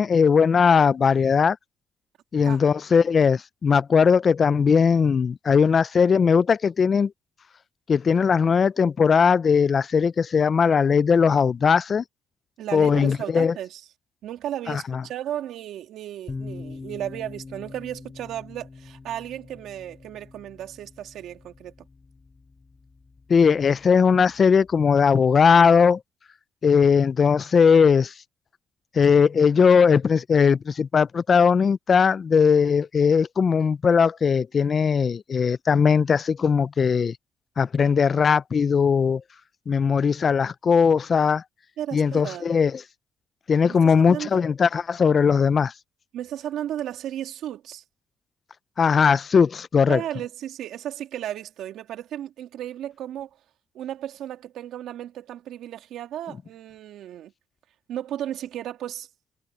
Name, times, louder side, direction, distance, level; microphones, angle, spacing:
voice 1, 0.0-1.6 2.3-7.1 7.9-12.0 12.7-13.5 14.7-15.0 23.3-26.0 26.6-28.1 28.9-37.2 37.6-39.2 39.7-41.4 41.9-42.8 43.5-45.7 48.8-50.0, left 6 dB, 45° left, 0.4 m, -19 dB
voice 2, 12.6-13.9 14.2-21.7 41.8-42.5 43.7-44.4 46.1-47.8 49.9-53.3 53.7-57.3 57.9-59.1, right 11 dB, 80° right, 2.6 m, -34 dB
sound 1, 16.3-25.7, left 4 dB, 30° left, 6.8 m, -44 dB
cardioid pair, 90°, 0 cm